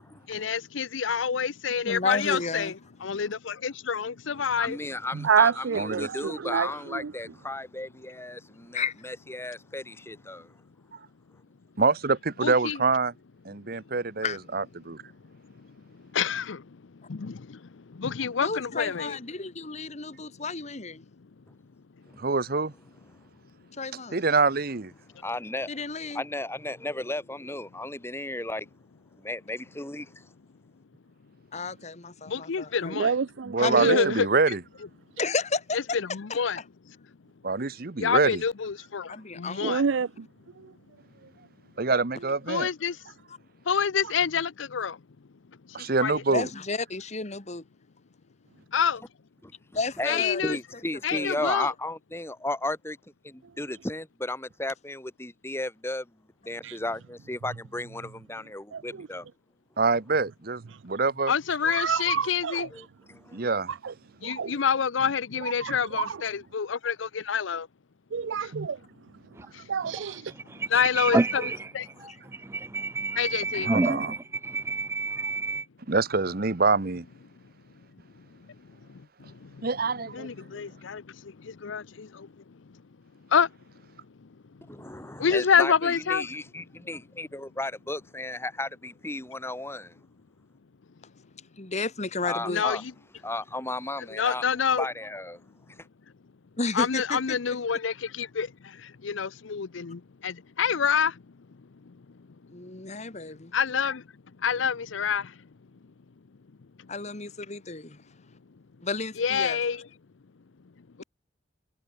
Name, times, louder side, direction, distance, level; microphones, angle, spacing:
voice 1, 0.3-2.7 3.0-4.8 12.4-12.8 15.4-19.2 32.3-33.1 33.6-34.3 35.9-36.6 38.0-39.8 42.5-43.0 43.7-45.0 45.7-46.2 48.7-49.0 50.0-50.6 51.0-51.7 61.3-62.7 64.2-67.7 68.4-68.5 69.5-69.6 70.7-71.8 73.2-73.7 78.2-78.3 78.9-79.7 80.1-82.5 83.3-83.5 84.2-84.3 84.8-84.9 85.2-86.3 92.4-92.9 94.1-94.9 96.7-101.2 101.9-102.0 103.0-104.0 104.4-105.4 109.2-109.9 111.0-111.1, left 7 dB, 90° left, 0.6 m, -28 dB
voice 2, 1.9-2.7 8.7-8.9 14.2-14.4 18.4-21.0 23.8-24.2 25.7-26.2 31.5-33.0 33.6-33.9 35.2-36.0 39.1-39.8 46.3-47.6 49.8-50.6 51.1-51.3 91.6-92.6 96.6-97.6 102.5-103.5 106.9-108.0 108.8-109.6, left 3 dB, 35° left, 1.6 m, -32 dB
voice 3, 4.6-10.5 22.1-22.3 25.2-25.7 26.1-28.7 29.2-30.3 50.0-53.0 53.6-56.1 56.4-59.3 62.7-63.6 84.7-90.0 92.2-92.8 93.2-94.4 94.8-95.4 95.7-95.9, left 2 dB, 15° left, 2.6 m, -34 dB
voice 4, 5.1-7.1 32.9-34.1 39.6-40.3 40.6-40.7 56.6-56.8 58.7-59.1 61.6-62.7 63.7-63.9 64.2-64.6 65.4-66.2 68.1-68.8 69.7-70.3, right 6 dB, 85° right, 0.5 m, -27 dB
voice 5, 5.8-6.1 11.8-13.1 13.4-15.0 22.2-22.7 24.1-24.9 33.5-34.6 37.4-38.4 41.8-42.7 45.7-46.5 59.8-61.3 63.3-63.7 71.1-71.2 73.6-74.1 75.9-77.0 79.6-80.3, right 4 dB, 50° right, 1.0 m, -25 dB
voice 6, 70.1-71.7 72.0-75.7, right 3 dB, 15° right, 0.3 m, -30 dB
head